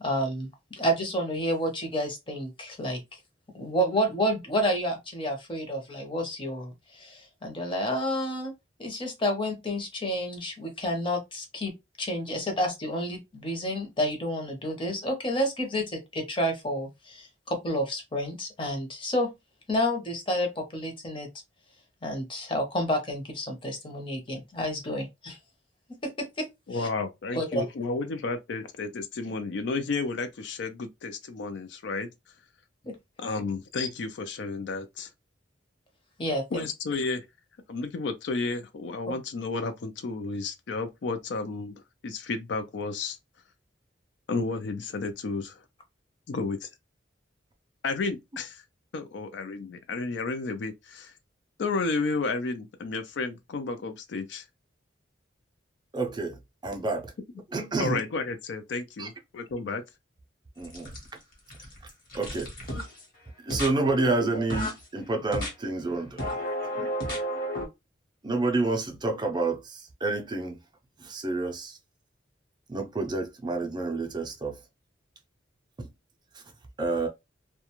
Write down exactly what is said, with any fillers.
Um, I just want to hear what you guys think. Like, what what what what are you actually afraid of? Like, what's your and they're like, ah, it's just that when things change, we cannot keep changing. I said that's the only reason that you don't want to do this. Okay, let's give it a, a try for a couple of sprints. And so now they started populating it, and I'll come back and give some testimony again. How it's going? Wow, thank but, you. We're waiting for that testimony. You know, here we like to share good testimonies, right? Um, thank you for sharing that. Yeah. Where's Toye? I'm looking for Toye. I want to know what happened to his job, what um his feedback was, and what he decided to go with. Irene, oh Irene, Irene, you're running away. Don't run away, Irene. I'm your friend. Come back up stage. Okay, I'm back. All right, go ahead, sir. Thank you. Welcome back. Mm-hmm. Okay. So nobody has any important things on them. Nobody wants to talk about anything serious. No project management related stuff. Uh,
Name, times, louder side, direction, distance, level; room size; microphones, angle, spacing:
voice 1, 0.0-3.0 3.5-8.5 8.8-11.7 12.0-19.3 19.7-21.3 22.0-25.4 26.0-26.4 26.7-26.9 27.3-27.6 32.8-32.9 36.2-36.7, equal, 25° left, 0.7 m, -30 dB
voice 2, 26.7-32.1 33.2-35.1 36.5-37.3 37.7-43.2 44.3-45.6 46.3-46.7 47.8-48.6 48.9-51.1 51.6-54.4 57.8-59.8, left 3 dB, 65° left, 0.4 m, -32 dB
voice 3, 55.9-57.1 57.5-58.0 59.0-59.1 60.6-60.9 62.1-62.5 63.4-66.4 66.7-67.2 68.2-70.6 71.0-71.8 72.7-74.6 75.8-75.9 76.3-76.4 76.8-77.1, right 3 dB, 25° right, 0.4 m, -29 dB
sound 1, 60.6-61.2 61.5-63.0 63.5-63.7 64.0-64.8 65.3-65.5 66.2-67.7, equal, 50° left, 1.1 m, -32 dB
2.4 x 2.2 x 2.9 m
head